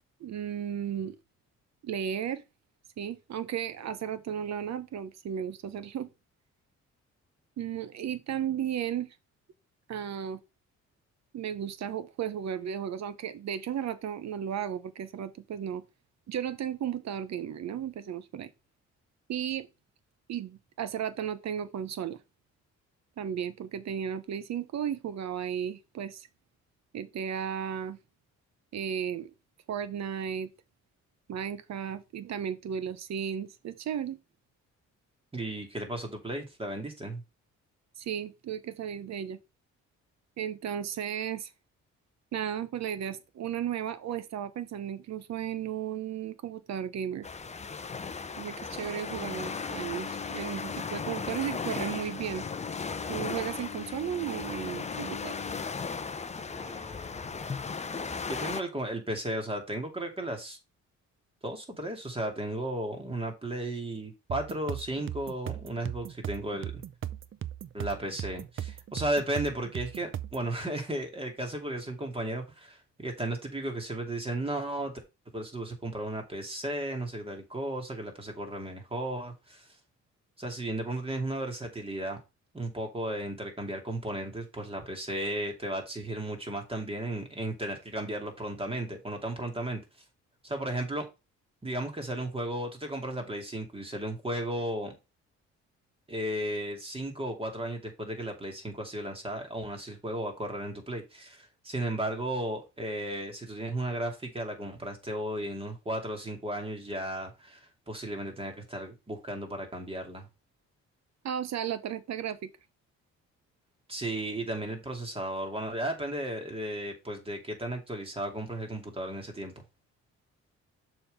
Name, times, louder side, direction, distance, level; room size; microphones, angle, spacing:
voice 1, 0.2-1.2 1.8-2.4 3.0-6.1 7.6-9.1 9.9-10.4 11.3-15.8 16.3-18.5 19.3-19.7 20.3-22.2 23.2-26.3 26.9-28.0 28.7-29.3 29.7-30.5 31.3-34.2 38.0-39.4 40.4-41.5 42.3-47.3 48.4-52.4 53.1-55.4 111.2-112.5, right 9 dB, 60° right, 0.9 m, -34 dB
voice 2, 35.3-37.2 56.4-57.3 58.3-60.6 61.4-66.8 67.7-74.9 75.3-79.7 80.4-82.2 82.5-89.8 90.4-91.0 91.6-94.9 96.1-110.3 113.9-119.6, right 1 dB, 20° right, 2.4 m, -35 dB
sound 1, 47.2-58.6, left 5 dB, 20° left, 0.7 m, -36 dB
Singing, 49.1-55.6, left 9 dB, 45° left, 1.0 m, -44 dB
sound 2, 64.3-70.5, right 10 dB, 45° right, 0.6 m, -38 dB
6.8 x 3.9 x 5.2 m
cardioid pair, 90°, 30 cm